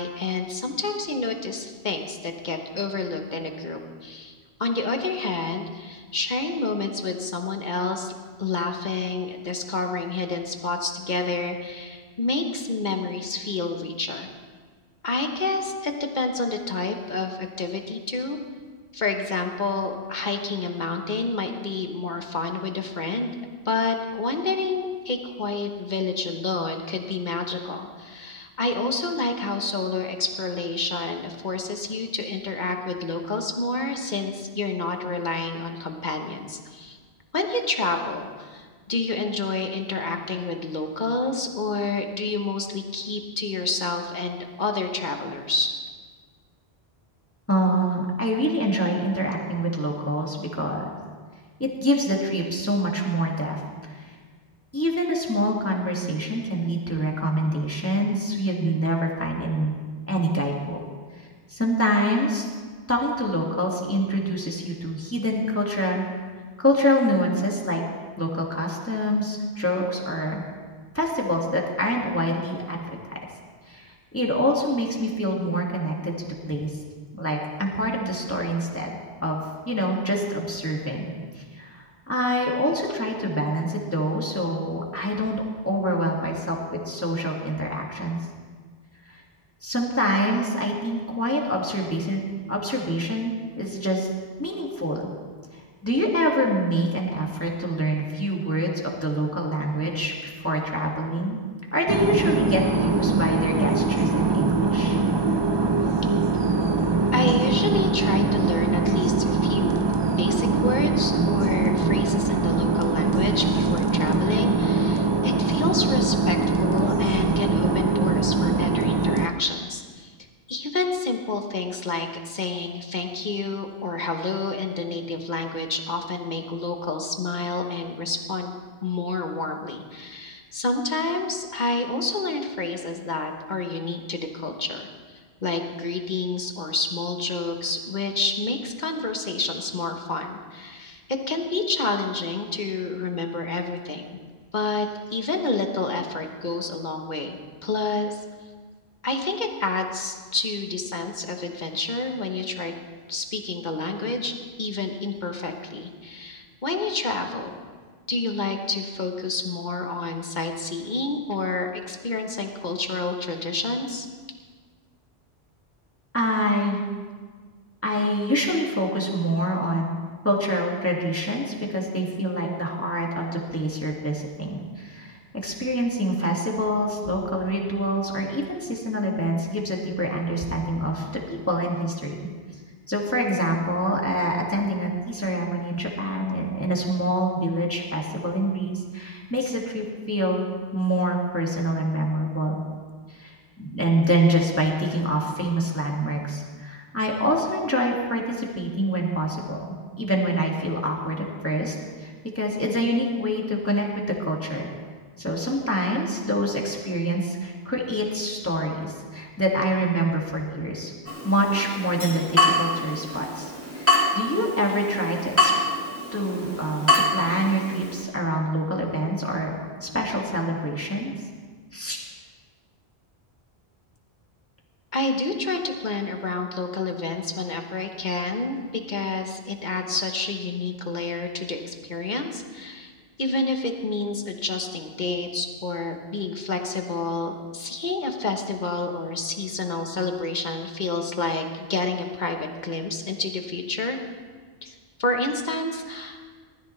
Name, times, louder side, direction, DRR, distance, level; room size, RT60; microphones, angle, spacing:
voice 1, 0.0-8.1 8.4-14.3 15.0-18.4 18.9-23.3 23.6-37.0 37.3-45.7 107.1-109.9 110.2-120.1 120.5-128.5 128.8-144.2 144.5-148.2 149.0-152.7 153.1-154.3 154.6-157.6 158.1-164.1 224.9-232.9 233.2-244.0 244.6-244.7 245.0-246.3, left 3 dB, 45° left, 4 dB, 1.3 m, -29 dB
voice 2, 47.5-50.9 51.6-53.6 53.9-54.1 54.7-59.8 60.1-60.8 61.2-62.4 62.9-66.0 66.6-67.8 68.2-70.4 70.9-72.8 73.7-76.7 77.1-79.0 79.2-88.2 89.6-92.2 92.5-94.1 94.4-95.1 95.5-101.4 101.7-105.0 145.9-146.0 166.1-166.8 167.8-169.9 170.2-182.3 182.9-190.4 190.7-192.6 193.1-199.6 200.0-204.7 205.2-210.9 211.2-215.5 216.1-219.5 219.8-221.1 221.7-222.0, equal, 10° left, -2 dB, 2.0 m, -26 dB
sound 1, 101.9-119.3, right 4 dB, 30° right, 0.5 m, -22 dB
Water tap faucet / Drip, 211.0-218.0, left 2 dB, 10° right, 3.4 m, -25 dB
19.5 x 13.5 x 3.3 m, 1.5 s
omnidirectional pair, 1.1 m